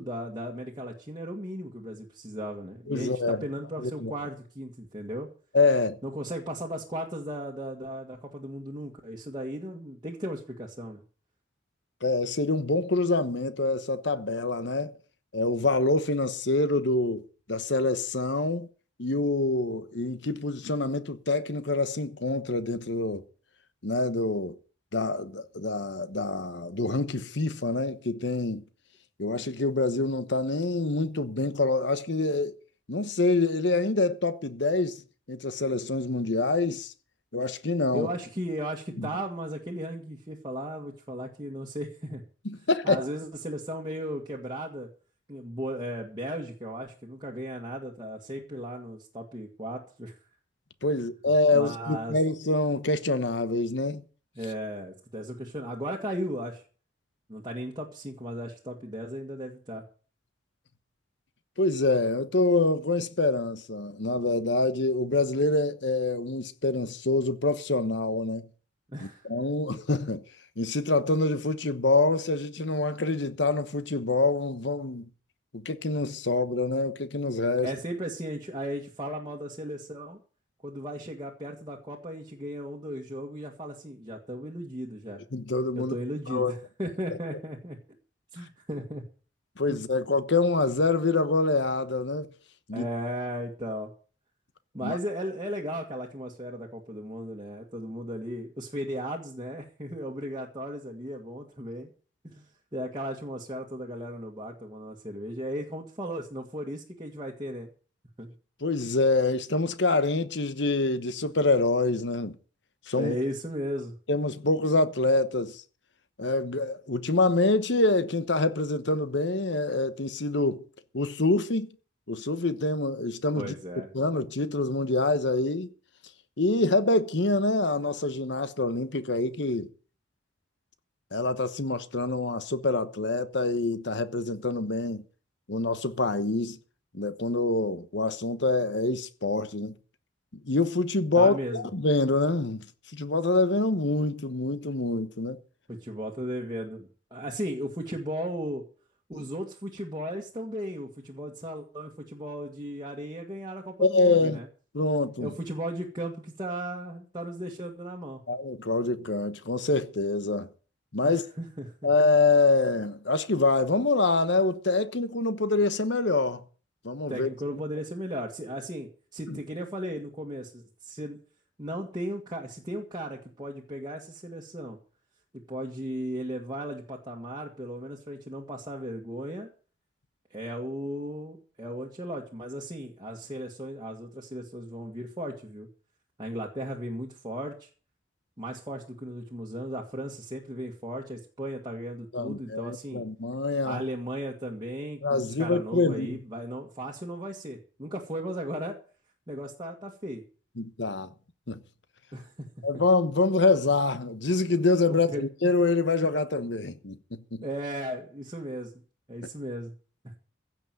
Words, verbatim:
da, da América Latina era o mínimo que o Brasil precisava, né? E a gente tá penando para ser o quarto, quinto, entendeu? É. Não consegue passar das quartas da, da, da, da Copa do Mundo nunca. Isso daí não, tem que ter uma explicação, né? É, seria um bom cruzamento essa tabela, né? É o valor financeiro do, da seleção e o e em que posicionamento técnico ela se encontra dentro, né, do, da, da, da, do ranking FIFA, né? Que tem, eu acho que o Brasil não está nem muito bem colocado. Acho que, não sei, ele ainda é top dez entre as seleções mundiais. Eu acho que não. Eu acho que, eu acho que tá, mas aquele ranking FIFA lá, vou te falar que não sei. Às vezes a seleção meio quebrada, é, Bélgica, eu acho que nunca ganha nada, tá sempre lá nos top quatro. Pois é, os Mas, critérios são questionáveis, né? é, os critérios são questionáveis. Agora caiu, eu acho. Não tá nem no top cinco, mas acho que top dez ainda deve estar. Pois é, eu estou com esperança. Na verdade, o brasileiro é, é um esperançoso profissional, né? Então, em se tratando de futebol, se a gente não acreditar no futebol, vamos, o que que nos sobra, né? O que que nos É resta? sempre assim, a gente, a gente fala mal da seleção, quando vai chegar perto da Copa, a gente ganha um, dois jogos e já fala assim, já estamos iludidos já. Todo Eu tô mundo. iludido. Pois é, qualquer um a zero vira goleada, né? De- É, então. Mas é, é legal aquela atmosfera da Copa do Mundo, né? Todo mundo ali, os feriados, né? Obrigatórios ali, é bom também. E aquela atmosfera, toda a galera no bar tomando uma cerveja. E aí, como tu falou, se não for isso, o que que a gente vai ter, né? Pois é, estamos carentes de, de super-heróis, né? Somos, É isso mesmo. temos poucos atletas. É, g- ultimamente, é, quem está representando bem é, é, tem sido o surf. O surf temos, estamos Pois é. disputando títulos mundiais aí. E Rebequinha, né? A nossa ginasta olímpica aí, que ela está se mostrando uma super atleta e está representando bem o nosso país, né? Quando o assunto é, é esporte, né? E o Tá futebol tá mesmo. devendo, né? O futebol tá devendo muito, muito, muito, né? Futebol tá devendo. Assim, o futebol, os outros futebols estão bem. O futebol de salão e o futebol de areia ganharam a Copa do Mundo, É, né? É o pronto. futebol de campo que está tá nos deixando na mão. O Cláudio Cante, com certeza. Mas é, acho que vai. Vamos lá, né? O técnico não poderia ser melhor. O Vamos ver. técnico não poderia ser melhor. Se- assim, se, te- que nem eu falei no começo, se não tem um cara, se tem um cara que pode pegar essa seleção e pode elevar ela de patamar, pelo menos para a gente não passar vergonha, é o é o Ancelotti. Mas assim, as seleções, as outras seleções vão vir forte, viu? A Inglaterra vem muito forte, mais forte do que nos últimos anos. A França sempre vem forte, a Espanha tá ganhando tudo. Então, Também, assim, a tamanha. Alemanha também, com os Brasil vai caras novos aí, prever. vai, não, fácil não vai ser. Nunca foi, mas agora o negócio tá, tá feio. Tá. Vamos, vamos rezar. Dizem que Deus é Vamos ver. brasileiro, ele vai jogar também. É, isso mesmo. É isso mesmo.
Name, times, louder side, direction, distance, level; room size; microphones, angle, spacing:
voice 1, 0.0-5.3 6.0-11.0 37.9-42.2 42.8-44.9 45.3-50.1 51.5-52.2 54.4-56.6 57.3-59.9 68.9-69.3 77.6-80.2 80.6-85.2 85.8-87.8 88.3-89.0 89.7-89.9 92.7-93.9 94.7-101.9 102.2-107.7 108.2-108.3 113.0-114.0 123.4-123.9 141.2-141.7 145.7-148.6 149.1-154.5 155.2-158.2 161.0-161.7 167.1-171.2 171.6-174.8 175.5-179.5 180.3-185.7 186.2-187.7 188.4-193.0 193.6-198.8 199.3-200.2 202.1-202.3 204.9-205.2 207.4-208.7 209.1-209.7 210.0-210.2, equal, 20° right, 1.8 m, -36 dB
voice 2, 2.9-3.5 3.8-4.1 5.5-6.0 12.0-15.0 15.3-18.7 19.0-23.2 23.8-24.5 24.9-28.6 29.2-32.5 32.9-35.0 35.3-36.9 37.3-38.1 39.0-39.1 42.4-43.0 50.8-54.0 61.6-68.5 69.0-70.2 70.6-75.1 75.5-77.7 85.3-86.0 86.3-86.5 89.6-92.3 92.7-92.8 94.8-95.0 108.6-112.4 112.9-113.1 114.1-115.6 116.2-120.6 120.9-121.7 122.1-123.5 123.9-125.7 126.4-129.7 131.1-135.0 135.5-136.6 136.9-139.7 140.4-142.6 142.9-145.4 149.1-149.2 153.8-154.4 154.7-155.3 158.3-160.5 160.9-161.2 161.8-166.4 166.8-167.3 169.3-169.4 192.1-193.8 195.0-196.2 200.6-201.1 201.5-201.6 202.6-207.0 207.3-207.4, left 3 dB, 70° left, 1.1 m, -26 dB
15.5 x 6.1 x 9.1 m
head